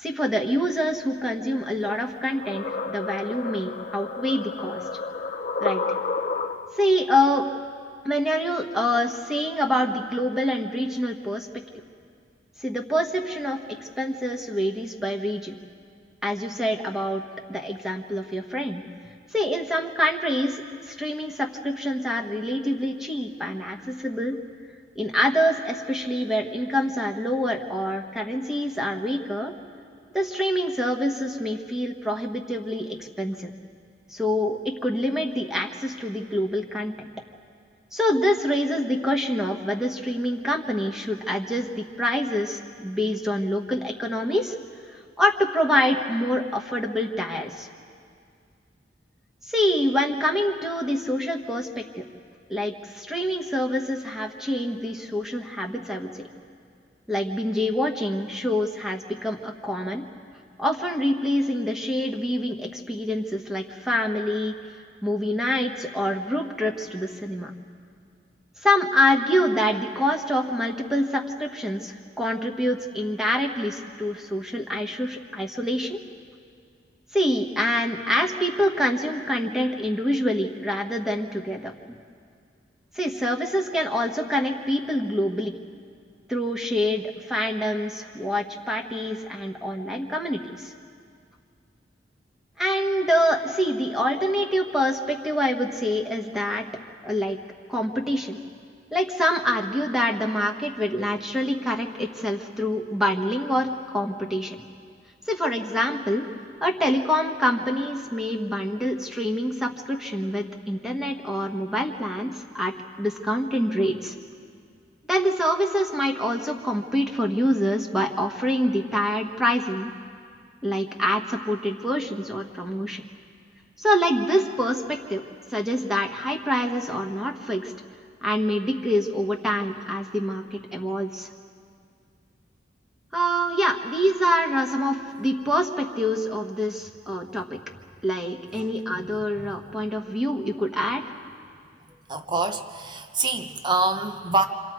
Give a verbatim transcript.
See, for the users who consume a lot of content, the value may outweigh the cost, right? See, uh, when are you uh, saying about the global and regional perspective? See, the perception of expenses varies by region, as you said about the example of your friend. See, in some countries, streaming subscriptions are relatively cheap and accessible. In others, especially where incomes are lower or currencies are weaker, the streaming services may feel prohibitively expensive. So, it could limit the access to the global content. So, this raises the question of whether streaming companies should adjust the prices based on local economies or to provide more affordable tiers. See, when coming to the social perspective, like streaming services have changed the social habits, I would say. Like binge watching shows has become a common, often replacing the shared viewing experiences like family, movie nights, or group trips to the cinema. Some argue that the cost of multiple subscriptions contributes indirectly to social iso- isolation. See, and as people consume content individually rather than together. See, services can also connect people globally through shared fandoms, watch parties, and online communities. And uh, see, the alternative perspective I would say is that uh, like competition. Like some argue that the market will naturally correct itself through bundling or competition. Say, for example, a telecom companies may bundle streaming subscription with internet or mobile plans at discounted rates. Then the services might also compete for users by offering the tiered pricing like ad supported versions or promotion. So, like this perspective suggests that high prices are not fixed and may decrease over time as the market evolves. Uh, yeah, these are uh, some of the perspectives of this uh, topic. Like any other uh, point of view you could add? Of course. See, um,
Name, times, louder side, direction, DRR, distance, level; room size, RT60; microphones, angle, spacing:
voice 1, 0.0-4.8 5.6-5.8 6.7-7.5 8.0-11.6 12.6-13.6 14.0-15.6 16.2-17.2 17.5-18.8 19.3-24.4 24.9-29.5 30.1-33.5 34.1-37.1 37.9-44.5 44.9-47.7 49.4-52.1 52.5-56.3 57.1-60.1 60.6-64.5 65.0-67.5 68.6-76.0 77.1-81.7 82.9-85.5 86.3-90.7 92.6-96.7 97.0-97.4 97.7-98.4 98.9-104.6 105.3-106.3 106.6-114.1 115.1-119.9 120.6-123.0 123.8-125.2 125.5-127.7 128.2-131.3 133.1-137.6 138.0-141.1, equal, 5° right, 3 dB, 1.4 m, -26 dB
sound 1, 1.8-6.9, left 4 dB, 45° left, 0.9 m, -31 dB
voice 2, 142.1-144.4, right 3 dB, 25° right, 7 dB, 0.9 m, -25 dB
28.0 x 26.0 x 4.7 m, 2.2 s
head